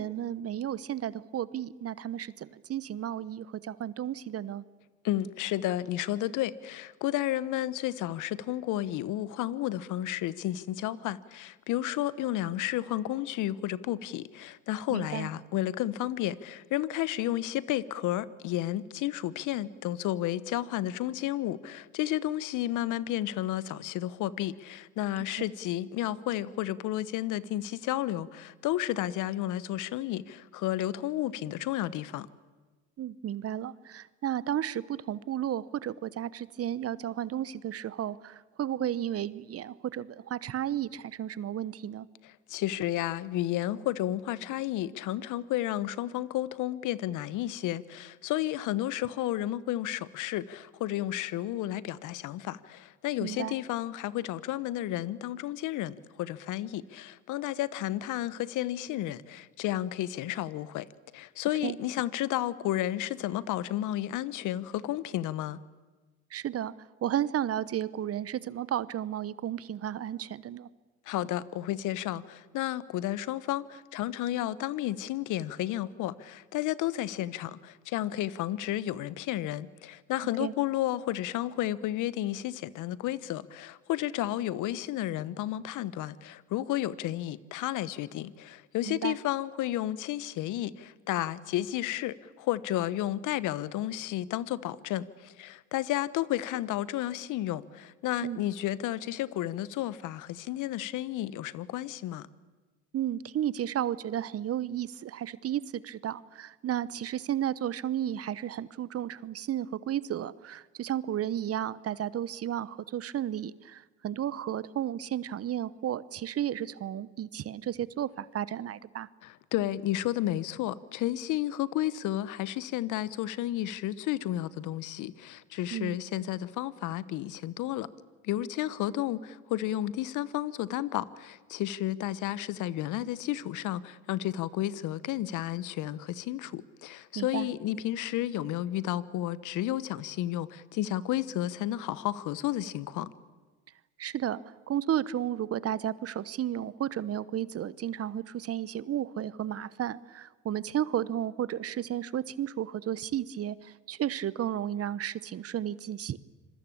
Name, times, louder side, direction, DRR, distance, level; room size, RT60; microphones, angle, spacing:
voice 1, 0.0-4.6 14.9-15.3 33.0-42.1 53.2-53.5 61.6-61.8 66.3-66.7 67.0-70.7 80.4-80.5 88.9-89.2 98.2-98.4 102.9-119.1 125.7-125.9 137.1-137.5 144.0-144.4 144.7-156.2, right 11 dB, 45° right, 19 dB, 1.0 m, -33 dB
voice 2, 5.0-32.3 42.2-60.9 61.1-65.6 71.1-102.3 119.2-127.9 128.2-143.1, left 14 dB, 65° left, 18 dB, 1.2 m, -32 dB
26.5 x 22.0 x 8.6 m, 1.3 s
hypercardioid pair, 70°, 33 cm